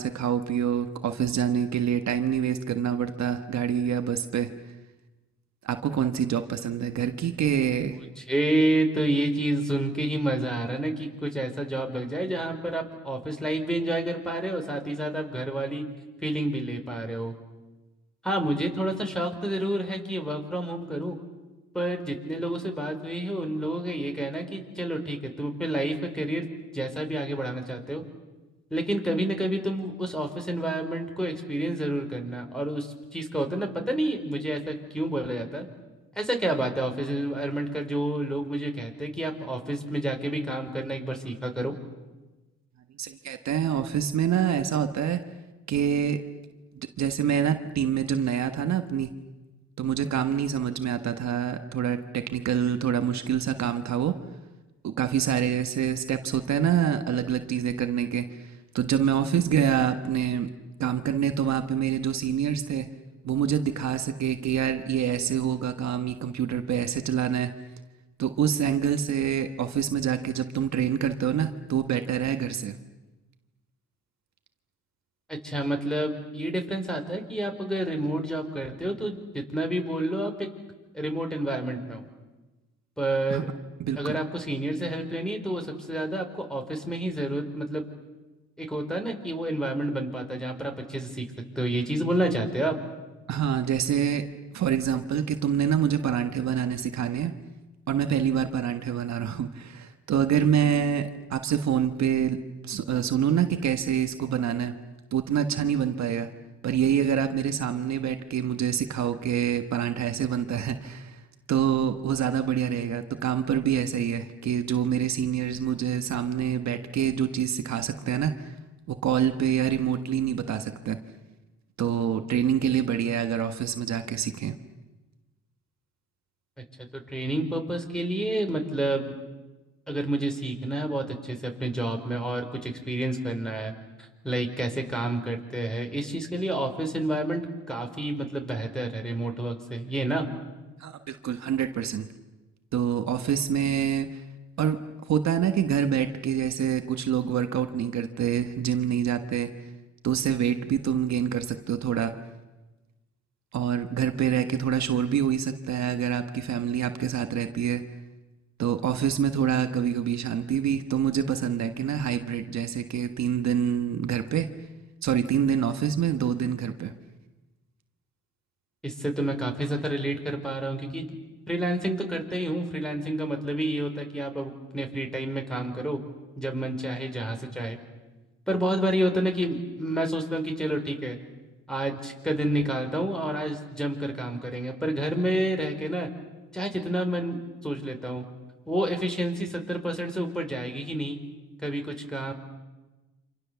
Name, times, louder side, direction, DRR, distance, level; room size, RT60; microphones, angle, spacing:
voice 1, 0.0-4.5 5.6-8.0 43.0-45.2 45.7-46.2 47.0-49.1 49.8-54.1 54.8-60.5 60.8-62.9 63.2-67.5 68.2-72.8 83.3-83.4 83.8-84.2 93.3-94.2 94.5-97.3 97.9-102.4 102.6-104.7 105.1-106.3 106.6-111.2 111.5-118.5 118.9-121.0 121.8-124.6 140.8-142.1 142.7-144.2 144.6-144.8 145.1-149.5 150.0-152.1 153.5-157.8 158.6-164.5 165.0-166.9, right 9 dB, 65° right, 7 dB, 1.5 m, -26 dB
voice 2, 8.0-15.8 16.2-17.3 18.2-21.2 21.7-26.5 26.7-28.0 28.7-35.7 36.1-41.7 75.3-80.5 80.9-82.0 83.0-83.5 84.0-87.8 88.6-91.2 91.5-92.7 126.9-129.1 129.9-133.7 134.2-137.4 137.7-140.3 168.8-171.1 171.5-176.0 176.4-177.8 178.5-181.2 181.7-186.1 186.5-188.2 188.7-191.2 191.6-192.3, right 1 dB, ahead, 6 dB, 4.8 m, -29 dB
28.5 x 27.0 x 7.0 m, 1.1 s
cardioid pair, 90°, 30 cm